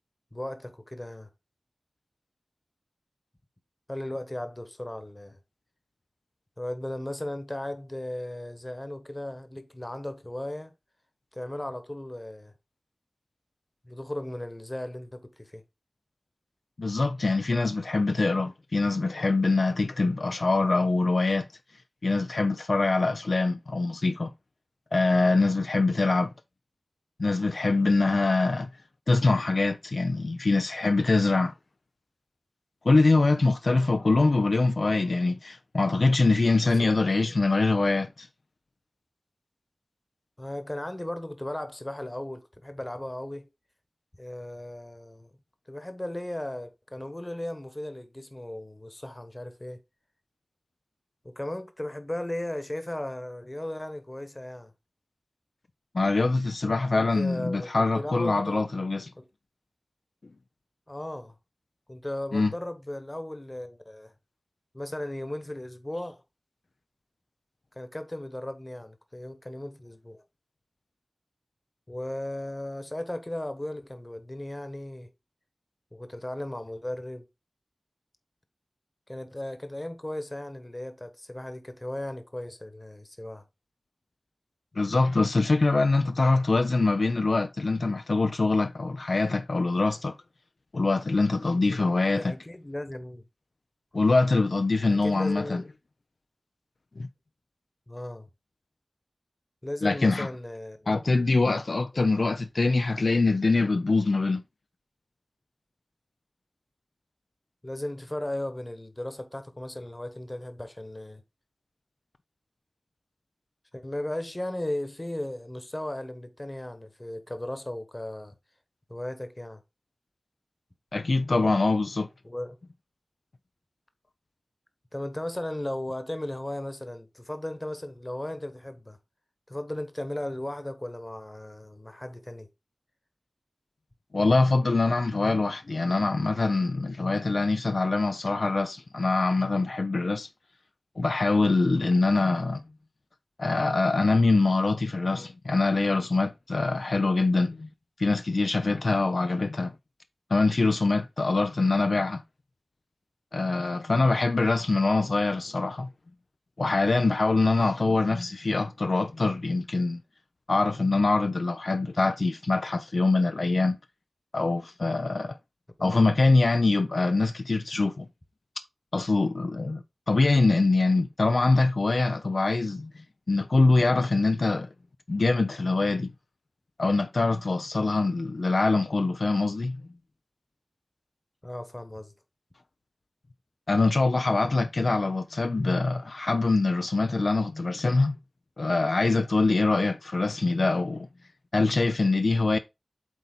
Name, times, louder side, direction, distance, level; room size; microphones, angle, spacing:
voice 1, 0.3-1.3 3.9-5.4 6.6-10.7 11.3-12.5 13.8-15.6 36.7-37.4 40.4-43.5 44.2-45.3 45.7-49.8 51.2-54.7 56.9-58.7 59.2-59.3 60.9-61.3 61.9-64.1 64.7-66.2 67.7-70.2 71.9-75.1 75.9-77.3 79.1-83.4 92.1-93.3 94.9-95.7 97.9-98.3 99.6-100.9 101.9-102.0 107.6-111.2 113.7-118.3 118.9-119.6 122.2-122.6 124.9-129.0 129.5-132.5 165.8-166.0 181.4-182.1, left 1 dB, 25° left, 1.2 m, -36 dB
voice 2, 16.8-21.5 22.0-24.3 24.9-26.3 27.2-28.7 29.1-31.5 32.9-38.3 55.9-59.0 62.3-62.5 84.8-90.2 90.7-92.3 93.9-95.6 97.0-97.1 99.8-100.3 100.9-104.4 120.9-122.1 134.1-140.3 141.0-142.6 143.4-147.7 148.0-149.7 150.3-152.2 153.3-155.9 156.6-160.0 160.5-163.8 164.3-165.4 165.8-168.1 168.9-174.7 175.1-176.1 176.8-179.8 183.7-188.2 188.6-191.1 191.5-192.6, left 3 dB, 80° left, 0.4 m, -24 dB
8.0 x 4.1 x 3.9 m
wide cardioid pair, 60°, 0 cm